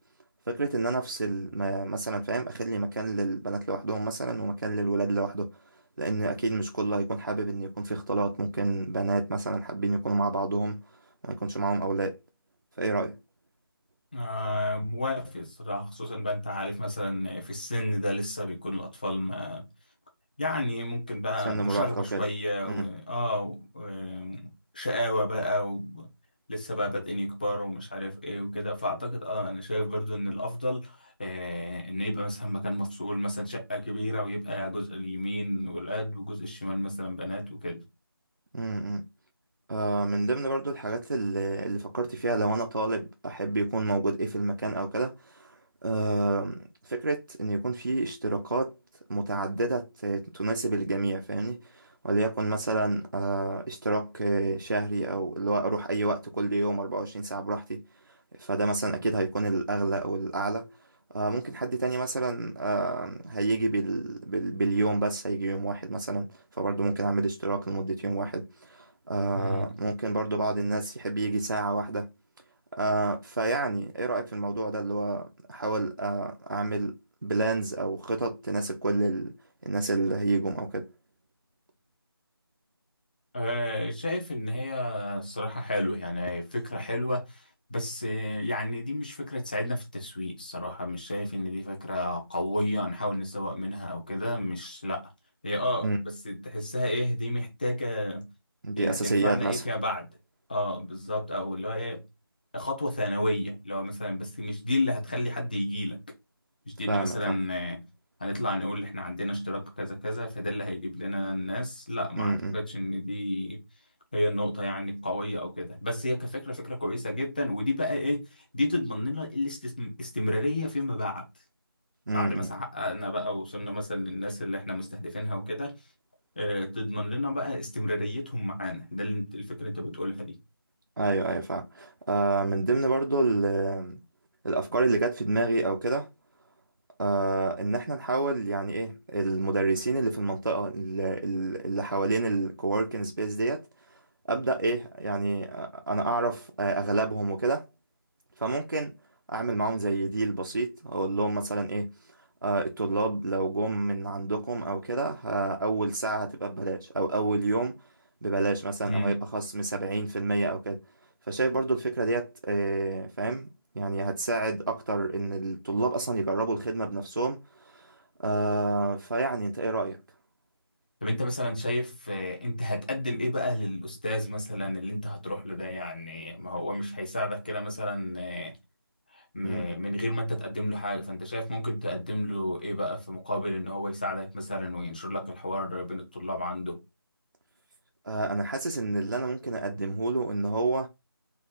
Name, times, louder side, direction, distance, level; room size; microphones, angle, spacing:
voice 1, 0.5-5.5 6.0-10.8 11.2-12.2 12.8-13.1 21.4-22.2 22.7-22.9 38.5-39.1 39.7-48.7 49.1-57.8 58.1-60.7 61.1-72.1 72.7-79.3 79.6-80.9 95.8-96.0 98.6-99.6 106.9-107.3 112.2-112.6 122.1-122.5 131.0-134.0 134.4-136.1 137.0-144.0 144.3-147.6 148.4-148.9 149.3-151.9 152.4-157.8 158.2-160.8 161.3-163.5 163.7-170.0 179.4-179.7 188.1-190.9, right 2 dB, 55° right, 0.7 m, -29 dB
voice 2, 14.1-19.7 20.4-26.1 26.5-37.8 69.3-69.8 83.3-95.1 95.4-98.3 98.8-100.1 100.5-102.0 102.5-106.0 106.7-107.9 108.2-113.6 114.1-121.2 122.1-125.8 126.4-130.4 158.8-159.3 171.0-178.6 179.1-186.8, left 1 dB, 20° left, 1.0 m, -31 dB
4.1 x 2.7 x 3.9 m
figure-of-eight pair, 175°, 13 cm